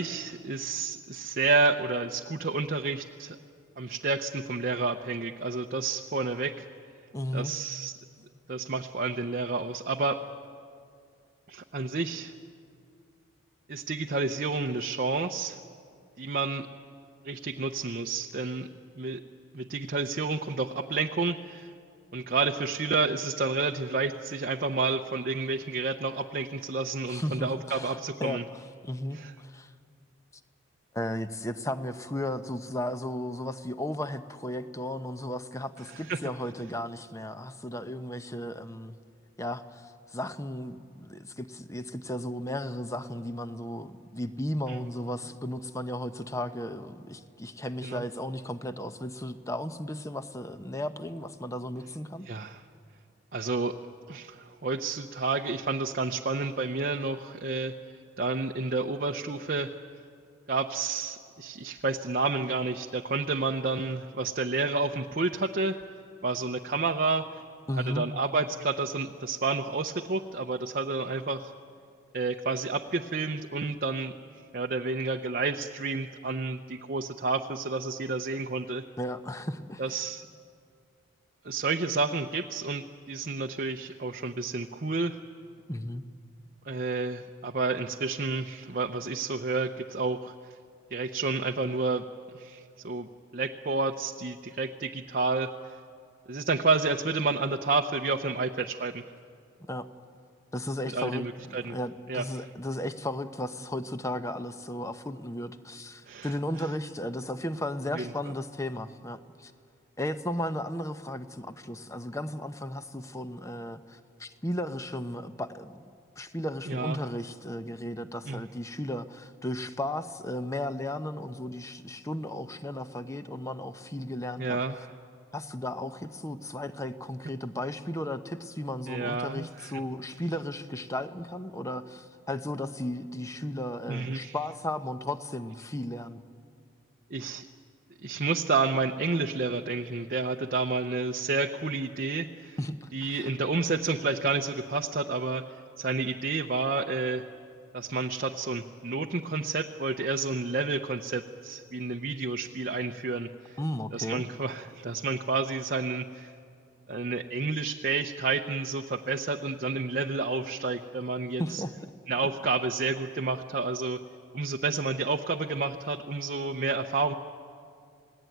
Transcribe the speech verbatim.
ist sehr oder ist guter Unterricht am stärksten vom Lehrer abhängig. Also das vorneweg, mhm. das, das macht vor allem den Lehrer aus. Aber an sich ist Digitalisierung eine Chance, die man richtig nutzen muss. Denn mit, mit Digitalisierung kommt auch Ablenkung. Und gerade für Schüler ist es dann relativ leicht, sich einfach mal von irgendwelchen Geräten auch ablenken zu lassen und von der Aufgabe abzukommen. Ja. Mhm. Äh, jetzt, jetzt haben wir früher sozusagen so sowas wie Overhead-Projektoren und sowas gehabt. Das gibt es ja heute gar nicht mehr. Hast du da irgendwelche ähm, ja, Sachen? Jetzt gibt es jetzt gibt's ja so mehrere Sachen, die man so wie Beamer mhm. und sowas benutzt man ja heutzutage. Ich, ich kenne mich da jetzt auch nicht komplett aus. Willst du da uns ein bisschen was näher bringen, was man da so nutzen kann? Ja, also heutzutage, ich fand das ganz spannend bei mir noch, äh, dann in der Oberstufe gab es, ich, ich weiß den Namen gar nicht, da konnte man dann, was der Lehrer auf dem Pult hatte, war so eine Kamera, mhm. hatte dann ein Arbeitsblatt, das, das war noch ausgedruckt, aber das hat er dann einfach äh, quasi abgefilmt und dann mehr oder weniger gelivestreamt an die große Tafel, sodass es jeder sehen konnte. Ja. Das, solche Sachen gibt es und die sind natürlich auch schon ein bisschen cool. Mhm. Äh, aber inzwischen, was ich so höre, gibt es auch direkt schon einfach nur so Blackboards, die direkt digital. Es ist dann quasi, als würde man an der Tafel wie auf einem iPad schreiben. Ja, das ist echt verrückt. Ja, ja. Das, ist, das ist echt verrückt, was heutzutage alles so erfunden wird. Für den Unterricht, das ist auf jeden Fall ein sehr spannendes Thema. Ja. Ja, jetzt nochmal eine andere Frage zum Abschluss. Also ganz am Anfang hast du von äh, spielerischem spielerischem ja. Unterricht äh, geredet, dass halt die Schüler durch Spaß äh, mehr lernen und so die Stunde auch schneller vergeht und man auch viel gelernt ja. hat. Hast du da auch jetzt so zwei, drei konkrete Beispiele oder Tipps, wie man so einen ja. Unterricht so spielerisch gestalten kann? Oder halt so, dass die, die Schüler äh, mhm. Spaß haben und trotzdem viel lernen? Ich, ich muss da an meinen Englischlehrer denken. Der hatte da mal eine sehr coole Idee, die in der Umsetzung vielleicht gar nicht so gepasst hat, aber seine Idee war, äh, dass man statt so ein Notenkonzept, wollte er so ein Levelkonzept wie in einem Videospiel einführen. Mm, okay. dass, man, dass man quasi seine, seine Englischfähigkeiten so verbessert und dann im Level aufsteigt, wenn man jetzt eine Aufgabe sehr gut gemacht hat. Also umso besser man die Aufgabe gemacht hat, umso mehr Erfahrung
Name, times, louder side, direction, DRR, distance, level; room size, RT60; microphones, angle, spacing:
voice 1, 0.0-3.4 3.8-6.7 7.3-7.9 8.5-10.2 11.5-12.3 13.7-15.6 16.2-16.7 17.2-18.7 19.0-19.2 19.5-21.7 22.1-28.4 29.1-29.3 36.1-36.2 44.7-44.8 47.8-48.0 52.3-52.6 53.3-53.7 54.1-57.7 58.2-59.7 60.5-65.8 66.2-67.3 67.7-71.5 72.1-74.1 74.5-78.8 79.8-80.2 81.4-85.2 86.7-90.3 90.9-92.0 92.3-93.1 93.3-95.5 96.3-99.0 100.9-101.8 102.1-102.5 106.1-106.3 107.9-108.1 116.7-117.0 118.3-118.4 124.4-124.8 128.9-129.7 133.9-134.3 137.1-137.5 138.0-142.6 142.9-145.4 145.8-147.2 147.7-153.6 153.9-156.3 156.9-161.6 162.1-164.0 164.3-167.1, right 3 dB, 45° right, 3 dB, 0.7 m, -30 dB
voice 2, 7.1-7.5 27.1-29.7 30.9-39.0 39.4-52.3 67.7-68.1 79.0-80.0 85.7-86.0 99.6-99.9 100.5-109.5 110.0-115.8 116.2-124.9 125.3-136.2 142.6-143.3 153.6-154.2 161.4-161.9, left 1 dB, 15° left, 10 dB, 0.8 m, -35 dB
28.5 x 18.5 x 9.3 m, 2.3 s
head